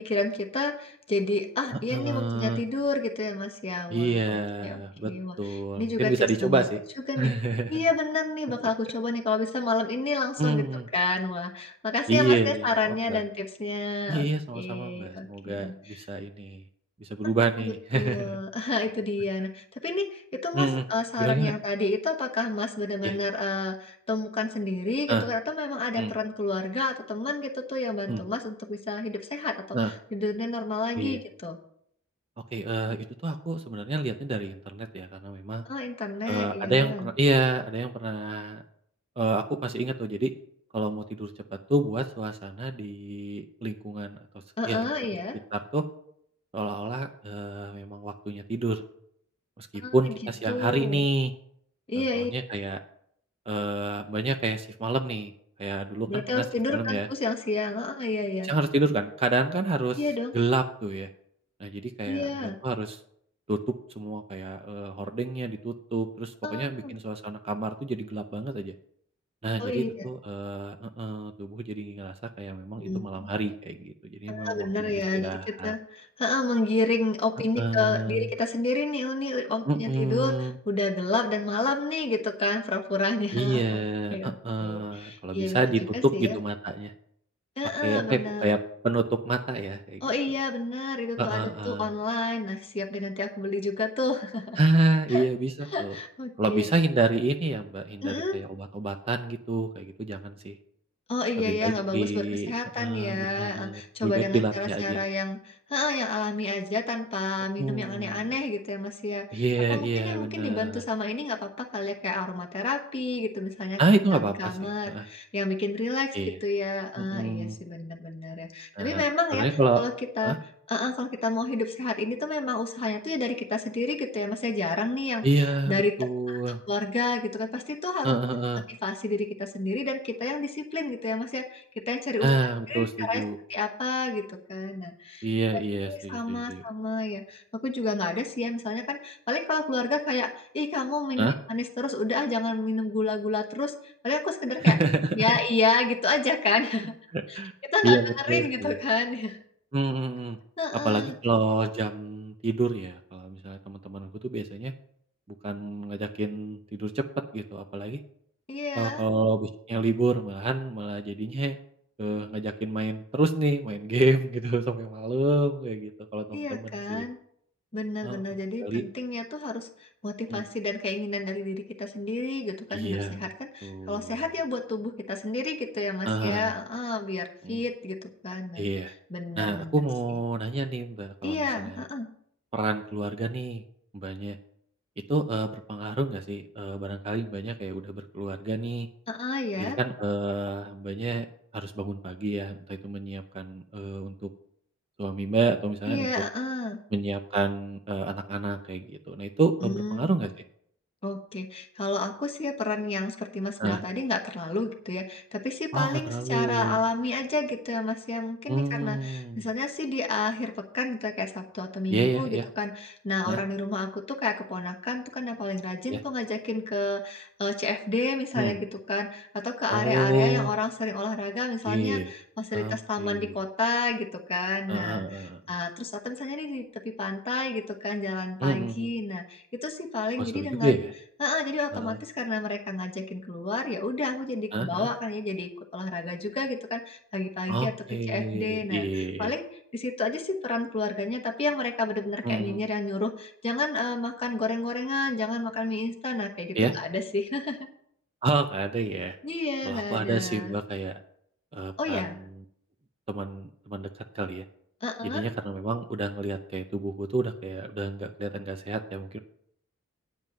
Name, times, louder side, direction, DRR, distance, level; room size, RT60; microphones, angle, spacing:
voice 1, 0.0-4.4 4.6-6.1 6.4-6.6 7.1-7.3 7.7-10.6 10.9-14.3 14.5-16.0 17.6-31.6 35.6-37.1 44.6-45.4 49.7-51.0 51.9-52.3 56.1-58.5 60.0-60.3 62.1-62.6 66.4-66.9 69.6-69.9 72.8-73.3 74.3-83.9 84.1-84.3 84.6-85.6 85.9-86.4 87.6-88.5 90.0-94.6 95.1-95.2 95.7-96.7 98.0-98.4 101.1-109.4 109.7-116.1 116.4-119.9 120.2-120.3 120.7-125.2 125.7-125.9 126.3-126.4 126.7-128.1 128.7-132.3 132.7-133.2 133.5-134.2 134.5-135.3 135.8-144.7 145.1-146.9 147.3-147.4 147.7-148.0 148.3-149.4 150.6-151.1 158.5-159.0 166.3-167.2 167.7-178.7 179.1-179.7 181.2-182.1 189.1-189.8 195.9-196.8 199.6-200.1 201.0-230.8 231.2-237.7 238.1-238.8 239.2-239.4 239.7-247.6 249.2-250.6 251.8-252.2 254.8-255.2, left 3 dB, 25° left, 3 dB, 1.0 m, -30 dB
voice 2, 1.9-2.6 3.9-5.1 5.4-6.8 7.2-7.7 10.4-10.9 12.1-13.2 14.1-16.6 17.0-18.4 20.5-20.8 21.2-21.5 23.0-23.1 25.1-25.2 26.0-26.1 28.1-28.2 29.7-29.9 31.0-31.2 32.5-35.6 36.3-38.6 39.2-40.3 40.7-41.3 41.7-44.2 44.7-44.8 45.5-45.9 46.5-48.8 49.6-49.7 49.9-51.3 52.2-52.8 53.5-55.3 55.6-56.5 56.7-57.1 58.4-60.0 60.3-61.1 61.6-63.0 63.5-63.6 64.0-68.7 69.4-75.7 77.6-78.3 79.7-80.5 83.3-86.9 87.8-88.6 88.8-90.0 91.2-91.9 94.6-96.0 96.4-100.6 101.4-105.0 107.6-108.3 109.3-110.8 113.8-115.1 116.1-116.4 117.0-117.6 118.8-119.0 119.3-119.8 120.2-120.4 125.2-126.6 128.0-128.6 132.2-133.4 135.2-136.6 141.2-141.3 144.6-145.2 147.3-147.5 147.8-148.7 149.7-150.4 150.8-154.7 155.4-157.0 157.3-158.0 158.7-161.6 162.0-167.1 168.0-168.2 168.6-168.8 170.3-170.4 172.7-173.2 173.6-174.2 176.0-176.5 177.4-177.6 178.6-178.9 179.4-181.7 182.5-183.6 183.9-184.4 185.1-188.9 189.6-191.3 191.5-194.3 195.0-196.1 196.9-200.3 203.6-203.8 205.7-206.8 208.5-209.4 211.9-212.4 213.2-213.4 215.9-216.0 218.4-218.5 219.7-220.5 221.7-222.1 222.5-223.3 224.7-225.4 228.4-228.9 230.2-230.9 231.7-232.0 234.5-234.9 237.5-239.3 242.2-242.6 246.5-246.7 248.2-249.2 249.6-251.0 251.5-252.0 253.1-253.9 254.1-254.4 255.0-259.2, right 2 dB, 25° right, 8 dB, 0.5 m, -28 dB
9.2 x 5.4 x 7.5 m, 0.66 s
head